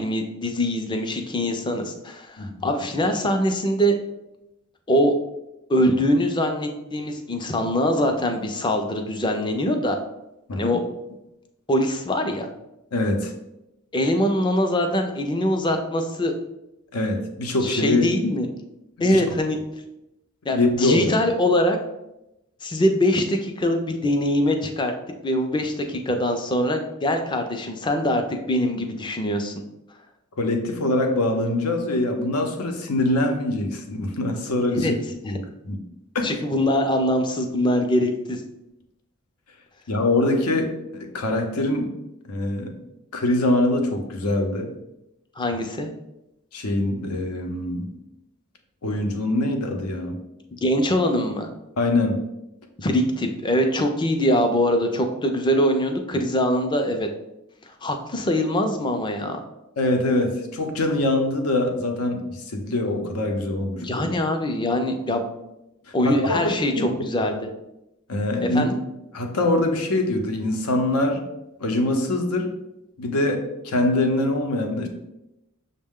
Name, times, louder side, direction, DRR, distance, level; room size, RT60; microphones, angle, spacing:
voice 1, 0.0-3.9 4.9-5.1 5.7-10.0 10.5-10.8 11.1-11.2 11.7-12.5 13.9-16.3 17.6-18.5 19.0-19.6 20.5-21.8 22.6-24.9 25.2-29.5 34.8-34.9 35.3-35.4 36.2-38.4 45.4-45.9 50.5-51.5 52.8-57.1 57.8-59.4 63.8-65.2 65.9-67.4 68.5-68.8, left 1 dB, 20° left, 5 dB, 0.4 m, -23 dB
voice 2, 12.9-13.3 16.9-18.1 19.0-19.2 20.5-21.1 30.4-35.0 35.2-35.8 36.1-36.3 39.9-41.9 42.3-42.8 43.1-44.7 46.5-47.9 48.8-50.2 51.8-52.2 59.8-63.8 66.0-66.8 67.2-67.3 68.1-68.6 69.1-71.2 71.6-72.5 73.0-74.9, left 2 dB, 85° left, 4 dB, 0.7 m, -23 dB
6.3 x 2.1 x 3.6 m, 0.90 s
head